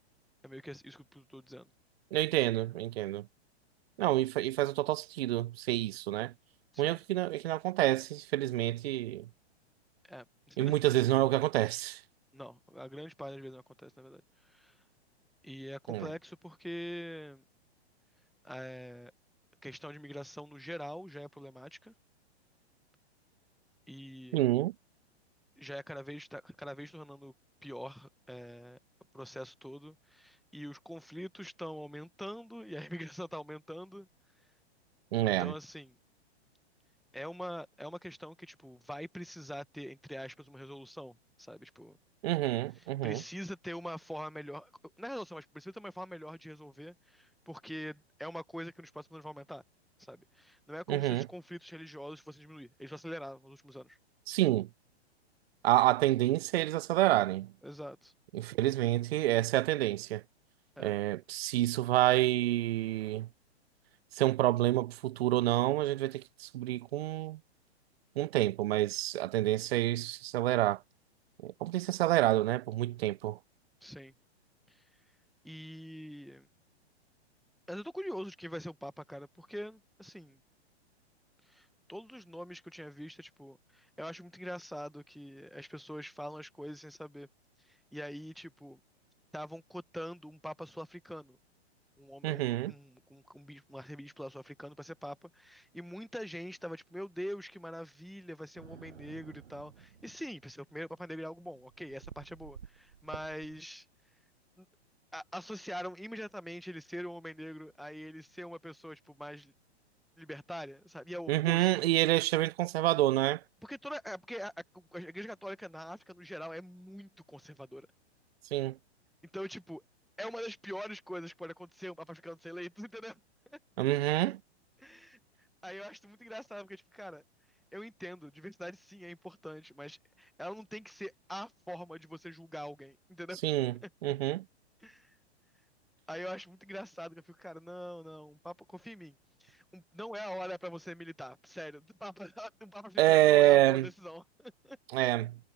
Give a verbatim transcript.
É meio que isso que eu tô dizendo. Eu entendo, eu entendo. Não, e, fa- e faz o total sentido ser isso, né? O único que não, é que não acontece, infelizmente, É. e muitas vezes não é o que acontece. Não, a grande parte das vezes não acontece, na verdade. E é É. complexo porque é, a questão de migração no geral já é problemática e Sim, já é cada vez, tá cada vez tornando pior é, o processo todo. E os conflitos estão aumentando e a imigração está aumentando. Então, é. assim, é uma, é uma questão que, tipo, vai precisar ter, entre aspas, uma resolução, sabe? Tipo, Uhum, uhum. precisa ter uma forma melhor. Não é resolução, mas precisa ter uma forma melhor de resolver, porque é uma coisa que nos próximos anos vai aumentar, sabe? Não é como se os Uhum. conflitos religiosos fossem diminuir. Eles aceleraram nos últimos anos. Sim, a, a tendência é eles acelerarem. Exato. Infelizmente, essa é a tendência. É. É, se isso vai ser um problema para o futuro ou não, a gente vai ter que descobrir com um tempo, mas a tendência é isso se acelerar. Como tem se acelerado, né, por muito tempo. Sim. E. Mas eu tô curioso de quem vai ser o Papa, cara, porque, assim, todos os nomes que eu tinha visto, tipo, eu acho muito engraçado que as pessoas falam as coisas sem saber. E aí, tipo, estavam cotando um Papa sul-africano. Um homem Uhum, com, com, com um arcebispo lá sul-africano pra ser Papa. E muita gente tava tipo, meu Deus, que maravilha, vai ser um homem negro e tal. E sim, pra ser o primeiro Papa negro é algo bom, ok, essa parte é boa. Mas a- associaram imediatamente ele ser um homem negro a ele ser uma pessoa, tipo, mais libertária, sabe? E é o uhum, oposto. e ele é extremamente conservador, né? Porque toda. É, porque a, a- a Igreja Católica na África, no geral, é muito conservadora. Sim. Então, tipo, é uma das piores coisas que pode acontecer um Papa africano ser eleito, entendeu? Uhum, Aí eu acho muito engraçado, porque, tipo, cara, eu entendo, diversidade sim é importante, mas ela não tem que ser a forma de você julgar alguém, entendeu? sim. Uhum. Aí eu acho muito engraçado, que eu fico, cara, não, não, um Papa, confia em mim. Um- não é a hora pra você militar, sério. Um Papa, um Papa africano não é uma boa É, decisão. é.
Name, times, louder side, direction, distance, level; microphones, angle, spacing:
voice 1, 0.4-1.7 6.7-7.0 10.1-10.7 12.3-14.7 15.4-17.4 18.4-19.1 19.6-21.9 23.9-24.5 25.6-27.3 27.6-28.8 29.1-34.1 35.4-36.0 37.1-42.0 42.8-44.7 45.0-49.6 50.0-54.0 57.6-58.1 60.8-60.9 73.8-74.1 74.7-74.8 75.4-76.5 77.7-80.4 81.5-87.3 87.6-88.8 89.3-91.4 92.0-103.9 104.6-104.7 105.1-109.5 110.2-111.8 113.6-117.9 119.3-119.8 120.2-123.2 123.5-123.6 124.8-125.2 125.6-127.2 127.7-133.4 133.8-133.9 134.8-135.2 136.1-144.8, equal, ahead, 0.7 m, -44 dB
voice 2, 2.1-3.3 4.0-6.3 6.8-9.3 10.6-12.0 15.9-16.1 24.3-24.7 35.1-35.5 42.2-43.2 50.9-51.3 54.3-54.7 55.6-57.5 58.3-60.2 60.8-63.3 64.1-67.4 68.2-70.8 71.4-73.4 92.2-92.7 111.3-113.4 118.5-118.8 123.8-124.4 133.4-133.7 134.0-134.4 143.0-143.9 144.9-145.4, right 15 dB, 65° right, 0.5 m, -28 dB
sound 1, 98.5-103.6, right 7 dB, 85° right, 6.4 m, -51 dB
hypercardioid pair, 130°, 33 cm